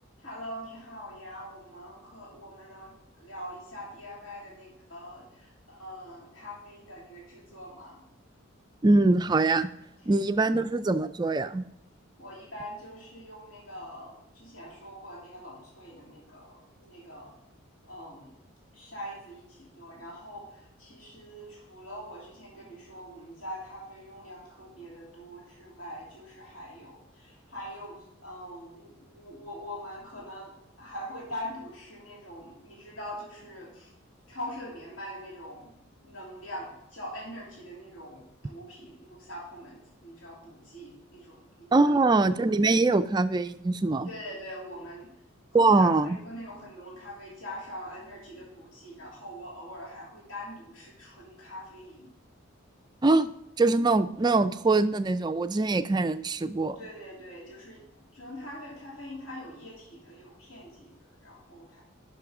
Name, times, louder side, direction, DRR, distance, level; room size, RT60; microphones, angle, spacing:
voice 1, 0.2-8.0 10.0-10.1 10.4-10.5 12.2-17.3 17.8-18.3 18.7-33.9 34.3-35.7 36.0-42.0 44.0-45.1 45.5-52.1 56.8-61.8, equal, 70° left, -5 dB, 2.9 m, -43 dB
voice 2, 8.8-9.7 10.1-11.7 41.7-44.1 45.5-46.2 53.0-53.3 53.6-56.8, right 3 dB, 20° right, 12 dB, 0.3 m, -23 dB
10.5 x 6.1 x 3.6 m, 0.85 s
head